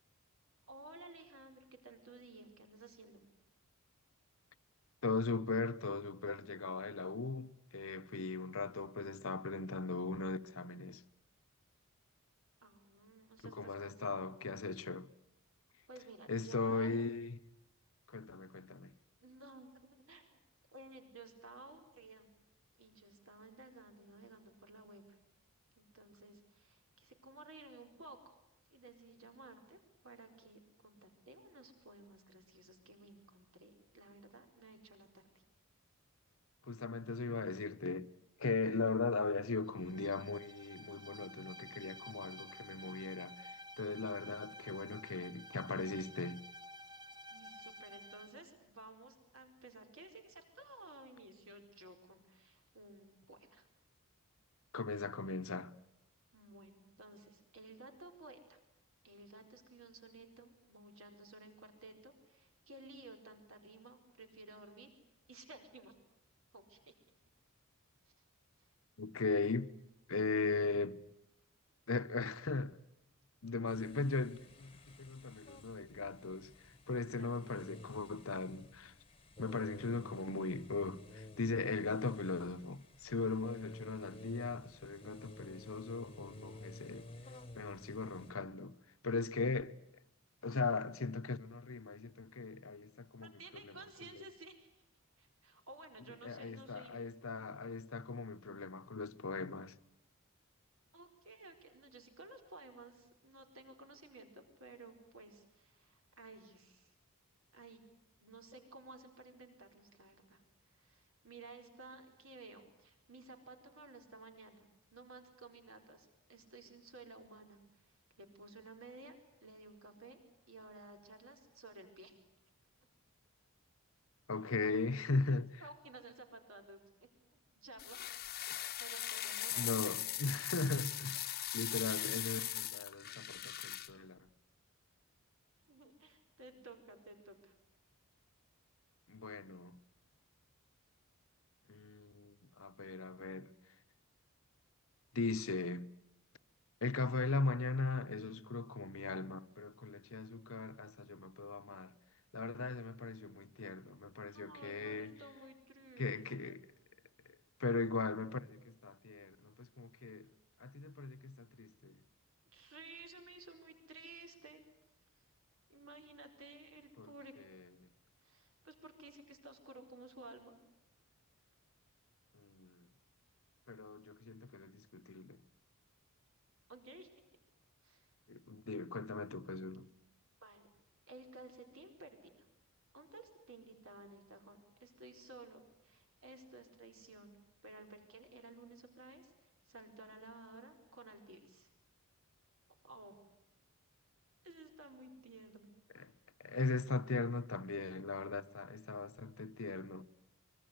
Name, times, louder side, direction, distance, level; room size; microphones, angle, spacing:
voice 1, 0.7-3.2 12.6-14.3 15.9-16.9 19.2-20.4 20.7-22.3 22.8-25.2 25.7-28.3 28.7-35.4 47.3-53.7 56.3-58.6 59.0-64.9 65.3-65.9 66.5-66.9 68.6-68.7 77.2-77.6 93.2-94.7 95.2-97.0 100.9-106.9 107.5-107.8 108.2-110.4 110.7-114.7 114.9-120.2 120.5-122.1 125.6-126.8 127.3-128.2 128.8-129.7 133.9-134.0 135.7-137.5 154.3-156.6 162.5-164.6 165.7-167.4 168.2-170.5 176.7-177.1 177.8-178.1 180.4-180.7 181.1-182.5 182.9-187.4 187.6-191.7 192.8-193.2 194.4-195.7, right 2 dB, 70° right, 4.5 m, -55 dB
voice 2, 5.0-11.0 13.6-15.1 16.3-17.4 18.1-18.9 36.7-38.1 38.4-46.4 54.7-55.7 69.0-69.7 70.1-71.0 71.9-72.8 73.4-78.9 79.4-87.1 87.5-88.8 89.0-89.8 90.4-93.3 93.6-93.8 96.2-99.8 124.3-125.6 129.6-134.3 139.1-139.8 141.7-143.5 145.1-145.9 146.8-151.9 152.3-155.1 156.0-156.6 157.6-160.3 160.6-162.0 167.0-167.1 167.5-167.9 172.3-172.8 173.7-175.4 178.3-179.9 196.0-196.1 196.4-200.0, left 3 dB, 70° left, 1.0 m, -38 dB
Bowed string instrument, 39.7-48.4, equal, 20° right, 1.0 m, -53 dB
sound 1, 73.7-88.3, left 2 dB, 25° left, 1.3 m, -54 dB
sound 2, 127.8-133.9, left 13 dB, 45° left, 1.0 m, -40 dB
25.0 x 23.5 x 9.4 m
head